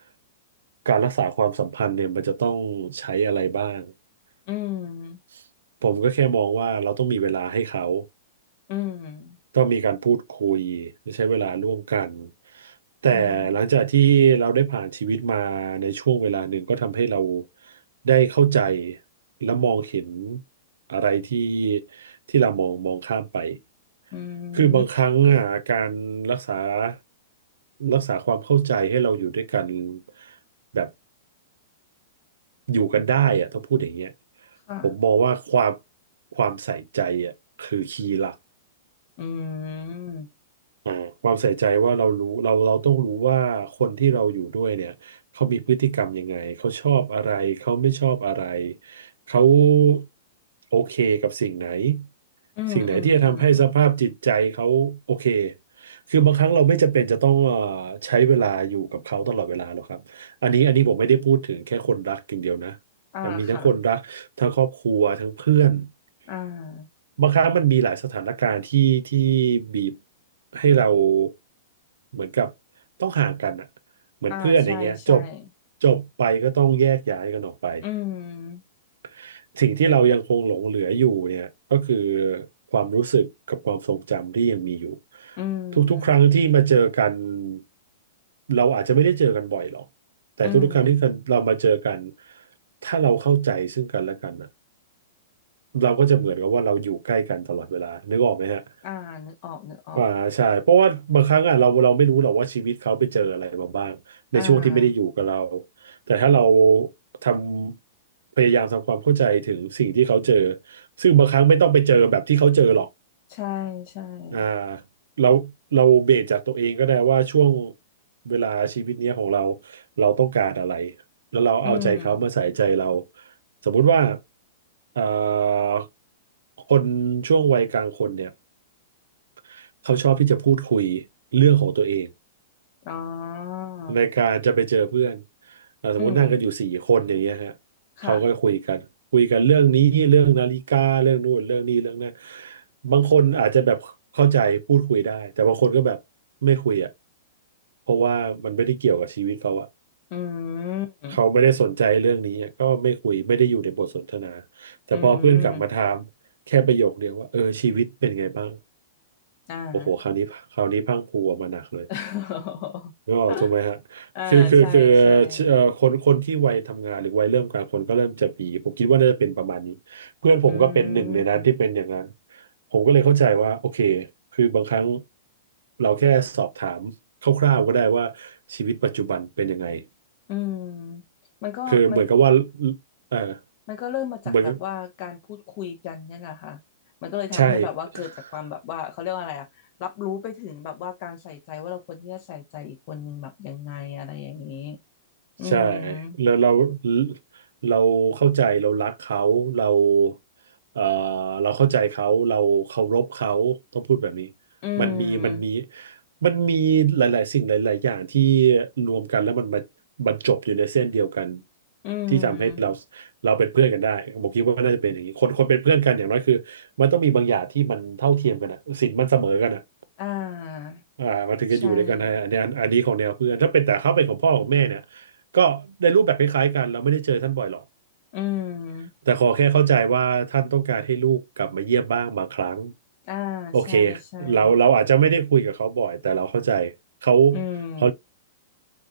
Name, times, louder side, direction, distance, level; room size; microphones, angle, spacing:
voice 1, 0.9-3.9 5.8-8.1 9.5-12.3 13.0-17.5 18.0-19.0 19.4-20.4 20.9-23.6 24.5-27.0 27.8-30.0 30.7-30.9 32.7-34.1 34.8-35.8 36.4-37.3 37.6-38.3 40.9-50.1 50.7-52.1 52.7-55.5 55.8-62.8 63.2-65.9 67.2-70.0 70.5-71.3 72.1-72.5 73.0-73.7 74.2-75.3 75.8-77.8 79.2-82.5 82.7-85.4 85.8-87.6 88.5-89.8 90.4-92.1 92.8-94.5 95.7-98.6 100.0-104.0 104.3-106.9 107.2-107.8 108.4-112.9 114.3-114.8 115.2-117.7 118.3-120.9 121.3-123.0 123.6-124.2 125.0-125.9 126.7-128.3 129.5-131.0 131.3-132.1 133.9-135.2 135.8-137.5 138.0-138.9 139.1-146.0 146.4-146.9 147.9-149.7 151.1-156.0 156.5-158.6 159.7-161.9 163.1-172.1 172.7-174.1 174.3-175.0 175.8-176.9 177.2-179.8 181.7-182.8 183.1-183.4 184.3-184.6 187.3-187.7 195.5-197.2 197.6-200.1 200.8-204.3 204.8-205.9 206.2-209.6 210.0-211.4 212.1-219.6 221.0-225.0 225.3-227.6 229.1-232.7 233.5-236.7 237.0-237.4 237.8-237.9, right 8 dB, 80° right, 0.5 m, -21 dB
voice 2, 4.5-5.2 8.7-9.4 13.1-13.7 24.1-24.8 34.7-34.9 39.2-40.3 52.6-53.6 63.1-63.7 66.3-66.9 74.3-75.4 77.8-78.6 85.4-86.2 90.4-91.0 98.8-100.0 104.3-104.9 113.3-114.5 121.6-122.3 132.8-134.0 136.0-136.4 138.0-138.3 150.1-151.2 154.9-155.6 159.5-159.9 161.9-162.9 163.3-163.5 164.1-165.5 170.5-171.5 180.3-181.0 181.4-182.1 183.7-186.6 187.0-189.5 189.8-194.8 195.4-196.2 204.6-205.4 211.8-212.6 220.0-220.8 221.5-222.2 228.1-228.9 233.0-234.6 237.3-237.9, left 10 dB, 50° left, 0.9 m, -33 dB
3.8 x 2.4 x 2.7 m
hypercardioid pair, 120°, 0 cm